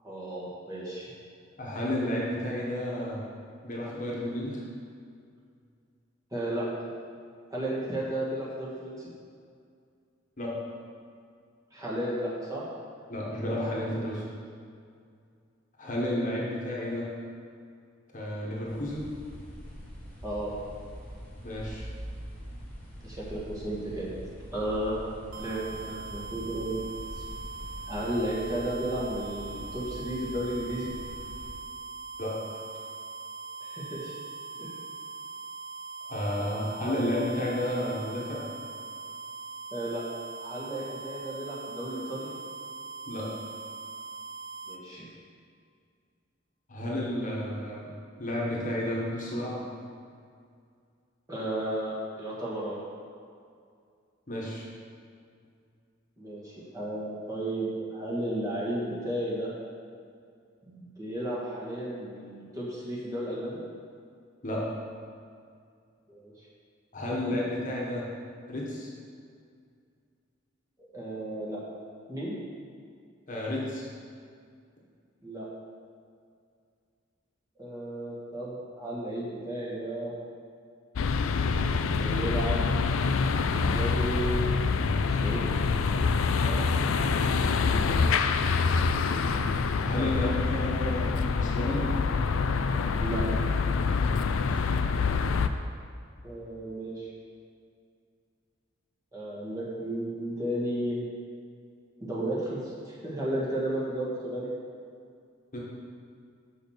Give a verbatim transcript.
اه ماشي. هل اللعيب بتاعي ده بيلعب في الدوري الإنجليزي؟ آه لا. هل اللعيب بتاعي ده بيلعب في الدوري الفرنسي؟ لا. حاليا لا صح؟ لا مش بيلعب حاليا في الدوري الفرنسي. هل اللعيب بتاعي ده في ليفركوزن؟ اه. ماشي. انت شكلك وصلت جامد. آه اللعيب بتاعك في بيدرو. هل اللعيب بتاعي ده بيلعب من التوب ثلاثة في الدوري الانجليزي؟ لا. آه هل اللعيب بتاعي ده مدافع؟ آه لا. هل اللعيب بتاعي ده بيلعب في الدوري الايطالي؟ لا. ماشي. هل ال- اللاعب بتاعي ده نص ملعب؟ آه يعتبر اه. ماشي. ماشي. آه طيب هل اللعيب بتاعي ده بيلعب حاليا من التوب ثلاثة في الدوري الألماني؟ لا. ماشي. هل اللعيب بتاعي ده ريتز؟ آه لا. مين؟ آه ريتز. لا. آه طب هل اللعيب بتاعي ده بيلعب في الدوري السعودي؟ هل اللعيب بتاعي ده اسباني؟ لا. آه ماشي. آه عندك مين تاني؟ الدوريات خلصت. هل اللعيب بتاعي ده بيلعب في الدوري البرتغالي؟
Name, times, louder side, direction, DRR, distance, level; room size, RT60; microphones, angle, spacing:
voice 1, 0.0-1.1 6.3-6.7 7.5-9.1 11.7-12.6 14.0-14.1 20.2-20.5 23.0-24.1 24.5-25.0 25.3-26.9 27.1-27.2 27.9-30.9 33.6-34.2 34.6-34.7 39.7-40.0 40.4-42.3 44.6-45.0 51.3-52.8 56.2-59.5 60.6-63.6 66.1-66.5 70.9-71.6 72.1-72.4 75.2-75.5 77.6-80.1 81.8-82.6 83.5-84.4 85.1-85.5 87.7-88.2 93.0-93.2 96.2-97.1 99.1-101.0 102.0-104.5, right 1 dB, 20° right, -7 dB, 1.7 m, -33 dB
voice 2, 1.6-3.2 3.6-4.6 10.4-10.5 13.1-14.2 15.8-17.1 18.1-19.1 21.4-21.9 32.2-32.6 36.1-38.4 43.1-43.3 46.7-47.9 48.2-49.6 54.3-54.7 64.4-64.7 66.9-68.1 68.5-68.9 73.3-73.9 86.4-86.6 89.8-91.9 94.3-94.7 105.5-105.6, left 1 dB, 40° left, -4 dB, 1.4 m, -31 dB
sound 1, 18.7-31.5, equal, 10° left, 1.4 m, -43 dB
sound 2, 25.3-44.8, right 4 dB, 45° right, 0.3 m, -41 dB
sound 3, 81.0-95.5, left 4 dB, 80° left, 0.4 m, -26 dB
6.5 x 4.9 x 6.4 m, 2.3 s
head